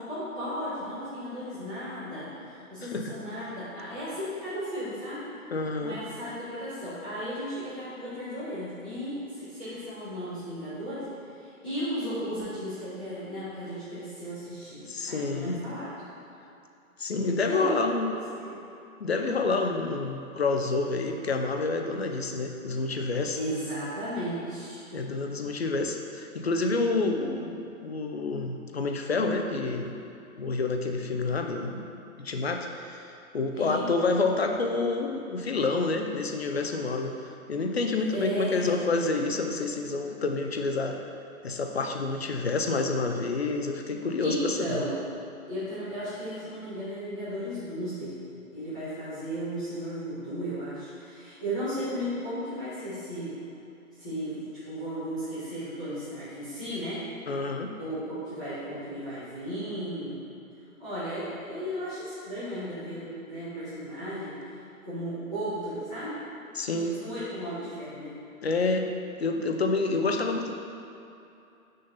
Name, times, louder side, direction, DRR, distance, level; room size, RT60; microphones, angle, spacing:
voice 1, 0.0-5.3 5.8-11.1 11.4-16.0 17.2-18.1 18.4-18.6 23.3-24.8 33.6-33.9 38.0-38.8 44.2-45.0 45.5-48.2 48.5-53.4 54.0-57.0 57.8-60.2 60.8-64.4 64.9-66.2 66.6-68.1, equal, 5° left, -19 dB, 0.9 m, -35 dB
voice 2, 5.5-6.0 14.9-15.6 17.0-18.1 19.0-23.4 24.9-29.9 30.4-31.9 32.2-33.1 33.3-37.1 37.5-41.0 41.4-44.8 57.3-57.7 66.5-66.9 68.4-68.9 69.2-70.5, left 3 dB, 50° left, 4 dB, 0.5 m, -28 dB
6.5 x 3.8 x 5.7 m, 2.8 s
hypercardioid pair, 180°, 43 cm